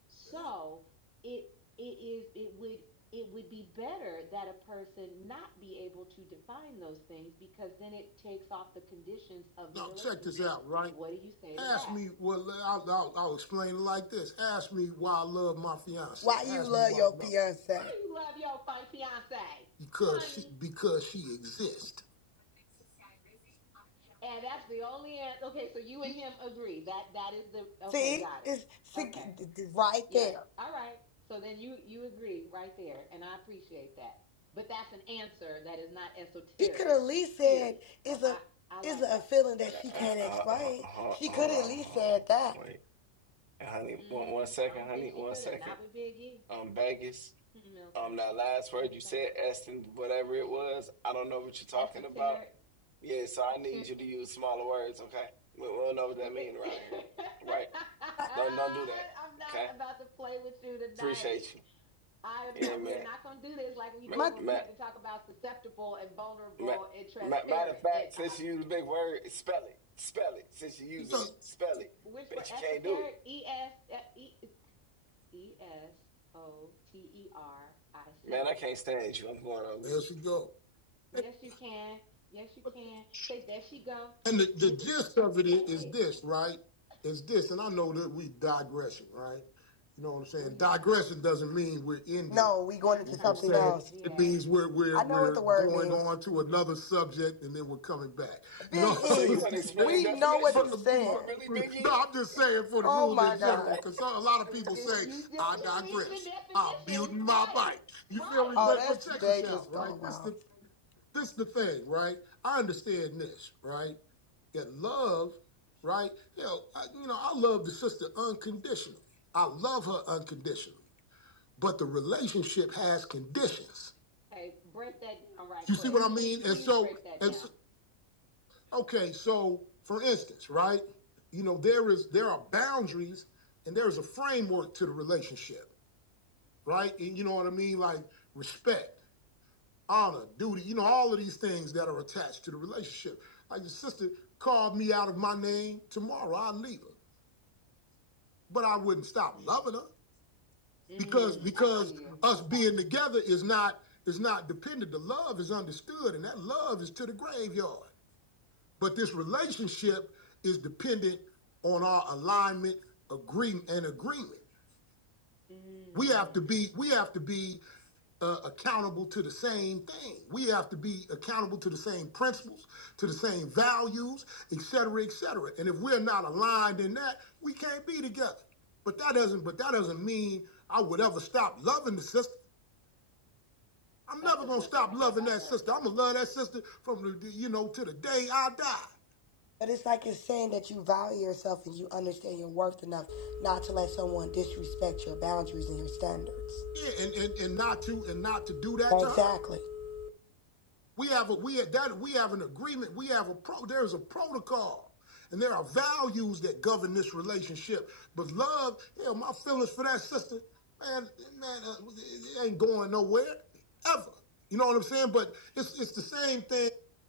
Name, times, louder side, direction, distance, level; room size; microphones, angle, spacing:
voice 1, 0.1-0.8 1.2-1.5 1.8-2.8 3.1-10.5 10.9-12.0 17.7-19.7 20.1-20.5 24.2-28.5 28.9-29.3 30.1-31.0 31.3-34.2 34.5-36.9 37.4-37.8 38.0-38.4 38.7-39.3 44.0-46.4 47.5-48.1 48.7-49.2 51.7-52.5 53.7-53.9 56.2-61.4 62.2-68.4 72.1-74.5 75.3-75.9 76.3-78.4 81.1-82.0 82.3-84.2 84.6-85.1 85.5-85.9 90.4-90.8 92.9-94.4 99.2-100.0 104.5-107.7 108.1-108.7 124.3-127.5 149.3-149.6 150.9-152.7 165.5-166.5 184.2-186.1, left 1 dB, 5° right, 2.2 m, -44 dB
voice 2, 9.7-10.9 11.6-17.3 19.9-20.4 20.6-21.9 23.0-23.1 26.0-26.1 62.6-62.7 71.0-71.3 79.8-80.5 81.1-81.2 83.1-83.3 84.2-86.6 87.0-89.4 90.0-92.4 93.1-93.7 94.2-99.4 99.8-99.9 100.5-101.2 101.5-106.1 106.5-107.8 108.1-110.4 111.1-113.9 114.5-115.3 115.8-119.0 119.3-120.7 121.6-123.9 125.7-126.9 127.2-127.5 128.7-129.6 129.9-130.8 131.3-133.2 133.7-135.6 136.7-138.0 138.3-138.9 139.9-144.1 144.4-146.9 148.5-149.9 151.0-153.7 154.1-157.9 158.8-160.1 160.4-161.2 161.6-162.8 163.1-164.4 165.9-167.8 168.2-178.4 178.8-180.4 180.7-182.3 184.1-188.9 196.7-199.2 201.0-210.4 210.8-213.4 213.8-214.1 214.5-216.7, left 2 dB, 15° left, 1.1 m, -31 dB
voice 3, 16.2-17.9 27.9-28.6 28.9-30.4 36.6-37.7 38.1-38.4 38.8-40.8 41.2-42.6 58.2-58.3 64.1-64.3 92.3-93.8 94.9-96.0 98.6-99.4 99.8-101.3 102.8-103.8 108.6-110.3 189.6-196.6 198.9-199.6, left 9 dB, 65° left, 1.1 m, -30 dB
voice 4, 39.7-42.2 42.5-42.6 43.6-45.7 46.5-47.3 47.9-52.4 53.0-55.3 55.6-56.9 57.4-57.7 58.4-59.0 59.5-59.7 61.0-61.5 62.6-63.1 64.1-64.6 66.6-66.8 67.2-71.2 71.6-71.9 72.3-73.0 78.2-80.0 99.0-100.7 101.1-101.9 103.5-103.8, right 3 dB, 45° right, 1.2 m, -35 dB
Telephone, 193.1-200.1, left 7 dB, 30° left, 2.4 m, -40 dB
12.0 x 10.5 x 6.4 m
omnidirectional pair, 1.4 m